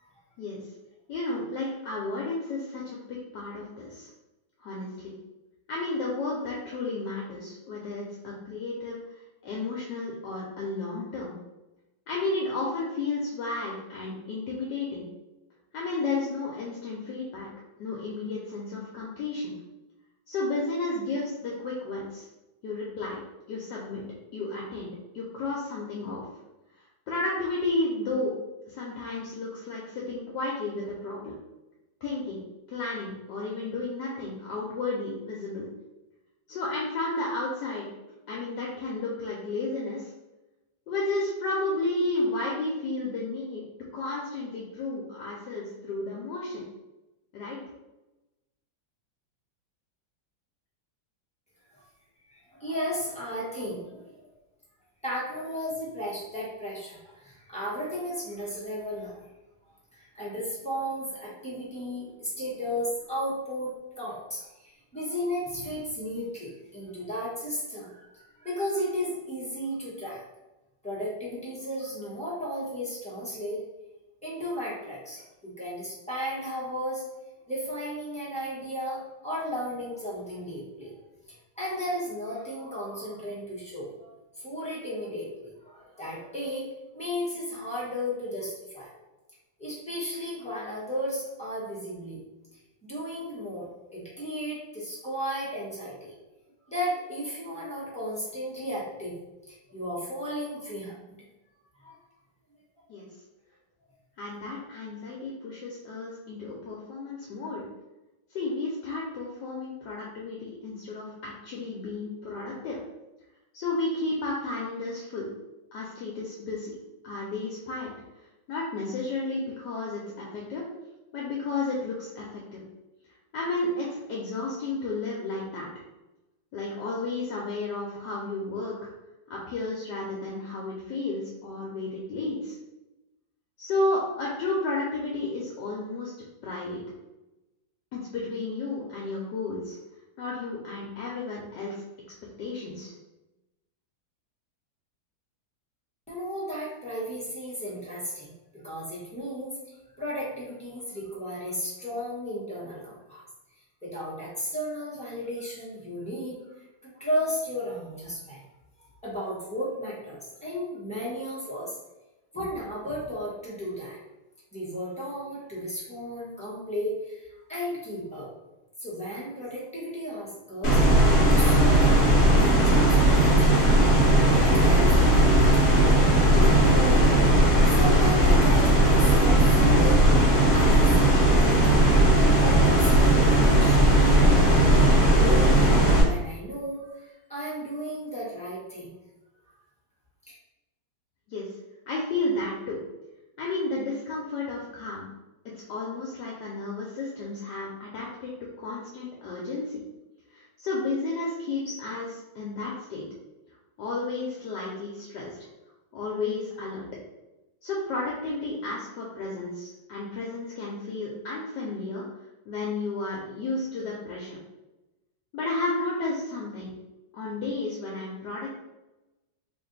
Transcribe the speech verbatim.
Yes, you know, like avoidance is such a big part of this, honestly. I mean, the work that truly matters, whether it's a creative, emotional, or a long term. I mean, it often feels vague and intimidating. I mean, there is no instant feedback, no immediate sense of completion. So, busyness gives the quick wins. You reply, you submit, you attend, you cross something off. Productivity, though, sometimes looks like sitting quietly with a problem, thinking, planning, or even doing nothing outwardly visible. So, and from the outside, I mean, that can look like laziness, which is probably why we feel the need to constantly prove ourselves through the motion, right? Yes, I think technology press that pressure. Everything is measurable now, and response, activity, status, output counts. Busyness fits neatly into that system because it is easy to track. Productivity does not always translate into metrics. You can spend hours refining an idea or learning something deeply, and there is nothing concentrate to show for it immediately. That take makes it harder to justify, especially when others are visibly doing more. It creates this quiet anxiety that if you are not constantly active, you are falling behind. Yes. And that anxiety pushes us into a performance mode. See, we start performing productivity instead of actually being productive. So we keep our calendars full, our status busy, our days piled, not necessarily because it's effective, but because it looks effective. I mean, it's exhausting to live like that, like always aware of how your work appears rather than how it feels or where it leads. So, a true productivity is almost private. It's between you and your goals, not you and everyone else's expectations. You know that privacy is interesting because it means productivities require a strong internal compass. Without external validation, you need to trust your own judgment about what matters, and many of us were never taught to do that. We were taught to respond, complete, and keep up. So when productivity asks us to slow down and choose wisely, it can feel uncomfortable. Sometimes because ourselves feel isolated, others feel pressure, and even when I know I am doing the right thing. Yes, I feel that too. I mean, the discomfort of calm. It's almost like our nervous systems have adapted to constant urgency. So, busyness keeps us in that state, always slightly stressed, always alert. So, productivity asks for presence, and presence can feel unfamiliar when you are used to the pressure. But I have noticed something. On days when I'm productive,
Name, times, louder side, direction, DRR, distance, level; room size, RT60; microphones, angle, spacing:
voice 1, 1.1-4.1 4.6-5.1 5.7-9.0 9.4-11.3 12.1-15.0 15.7-17.5 17.8-19.5 20.3-22.3 22.6-23.2 23.5-24.0 24.3-24.9 25.1-26.2 27.1-28.3 28.7-31.3 32.0-32.4 32.7-35.7 36.5-37.9 38.3-40.1 40.9-43.7 43.9-46.6 47.3-47.6 102.9-103.1 104.2-107.6 108.3-112.8 113.5-115.3 115.7-116.7 117.0-117.9 118.5-120.6 121.1-122.6 123.3-125.7 126.5-128.9 129.3-132.6 133.6-136.1 136.4-136.8 137.9-139.8 140.2-141.7 142.4-142.9 191.3-191.5 191.9-192.8 193.4-195.1 195.5-198.3 198.6-199.8 200.3-203.1 203.8-205.4 205.9-206.9 207.6-212.0 212.5-214.4 215.3-216.7 217.1-218.6, left 3 dB, 70° left, -3 dB, 1.2 m, -32 dB
voice 2, 52.3-54.3 55.0-59.2 59.9-70.2 70.8-73.6 74.2-77.0 77.5-80.9 81.3-86.7 86.9-88.9 89.6-92.2 92.8-96.1 96.7-99.2 99.5-101.2 101.8-102.0 146.1-149.6 150.0-153.2 153.8-158.4 159.0-161.8 162.3-164.0 164.5-168.3 168.8-176.0 176.3-177.1 177.6-180.1 180.5-182.0 182.3-184.2 184.6-188.9, equal, 5° left, -9 dB, 0.9 m, -34 dB
sound 1, 170.6-186.0, right 1 dB, 45° left, 0.9 m, -18 dB
3.3 x 2.6 x 3.9 m, 1.0 s
omnidirectional pair, 2.0 m